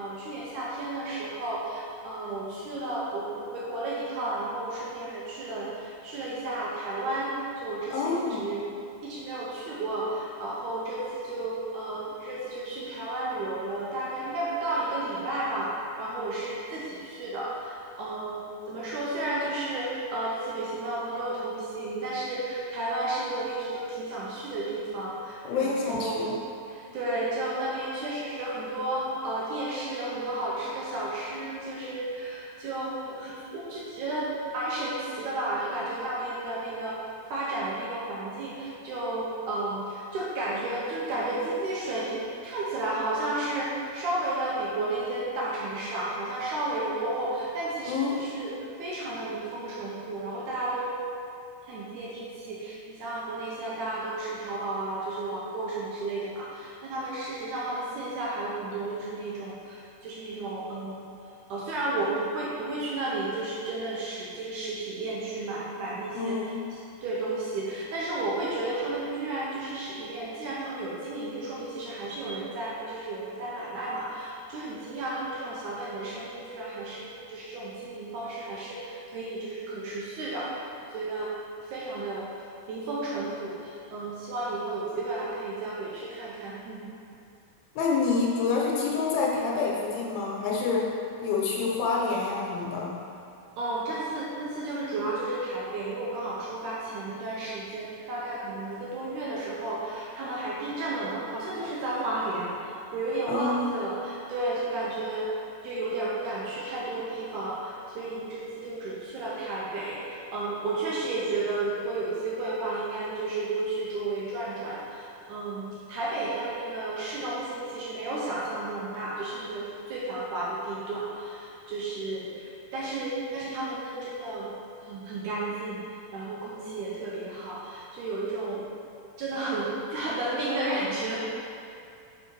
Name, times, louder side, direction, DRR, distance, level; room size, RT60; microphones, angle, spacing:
voice 1, 0.0-8.6 9.0-26.3 26.7-37.0 37.3-50.9 51.7-61.1 61.5-66.4 66.7-80.6 80.9-81.3 81.7-82.2 82.7-86.9 93.6-124.5 124.8-125.8 126.1-128.6 129.2-131.2, right 2 dB, 90° right, -6 dB, 1.8 m, -32 dB
voice 2, 7.9-8.5 25.4-26.4 47.9-48.2 66.1-66.6 87.8-90.9 91.2-93.0 103.3-103.7, left 4 dB, 80° left, -3 dB, 2.5 m, -27 dB
7.3 x 3.6 x 4.5 m, 2.5 s
omnidirectional pair, 4.4 m